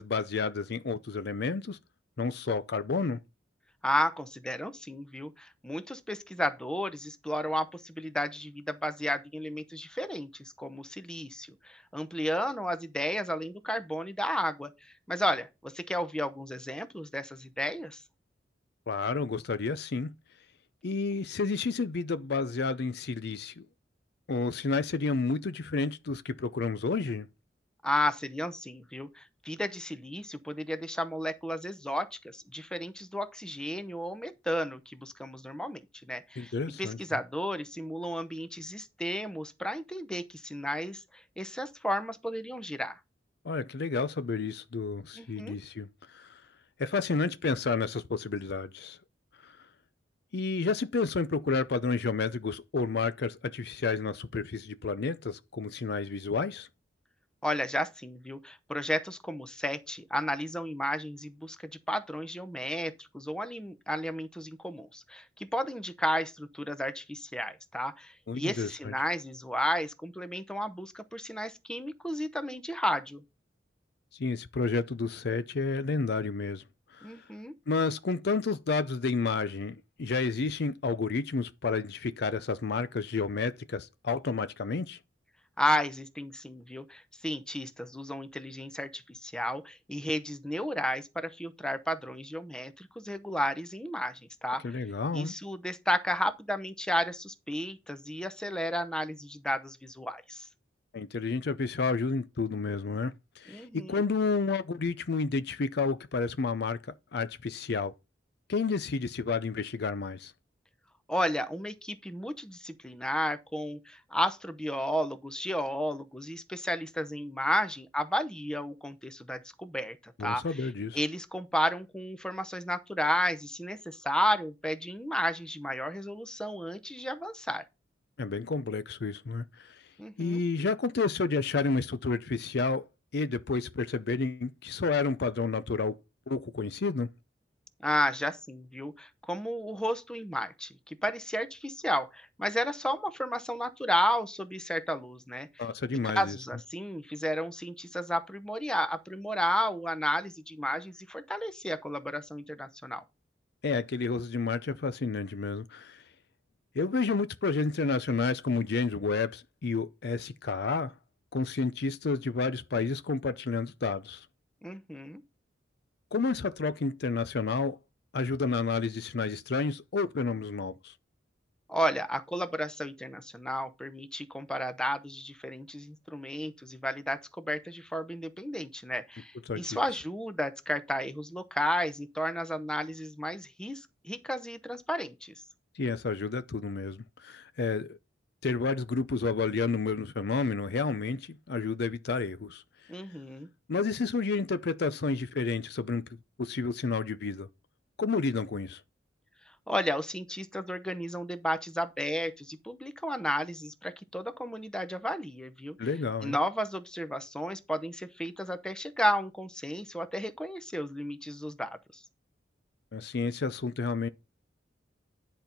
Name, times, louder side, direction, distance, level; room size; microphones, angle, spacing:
voice 1, 0.0-1.8 2.2-3.2 18.9-20.1 20.8-23.6 24.3-27.3 36.4-37.0 43.4-46.4 46.8-49.0 49.4-49.5 50.3-56.7 68.3-68.9 74.2-76.6 76.9-77.1 77.7-85.0 94.6-95.3 100.9-106.8 107.1-107.9 108.5-110.3 120.2-121.0 128.2-129.8 130.2-132.9 133.1-136.0 136.3-137.1 145.6-146.4 153.6-156.0 156.7-160.9 161.3-164.3 166.1-167.8 168.1-170.9 179.5-179.8 185.8-188.0 188.4-192.6 193.7-196.0 196.4-197.5 198.0-198.8 205.8-206.4 212.9-214.1, left 4 dB, 60° left, 0.5 m, -30 dB
voice 2, 3.8-18.0 27.8-36.5 36.8-43.0 45.2-45.6 57.4-73.2 77.0-77.5 85.6-94.8 95.1-100.5 103.5-104.0 111.1-120.7 120.9-127.6 130.0-130.4 137.8-145.5 146.2-153.0 164.6-165.2 171.7-185.3 192.9-193.5 199.7-205.8 206.2-212.0, equal, 5° left, 0.7 m, -33 dB
10.5 x 4.4 x 5.3 m
head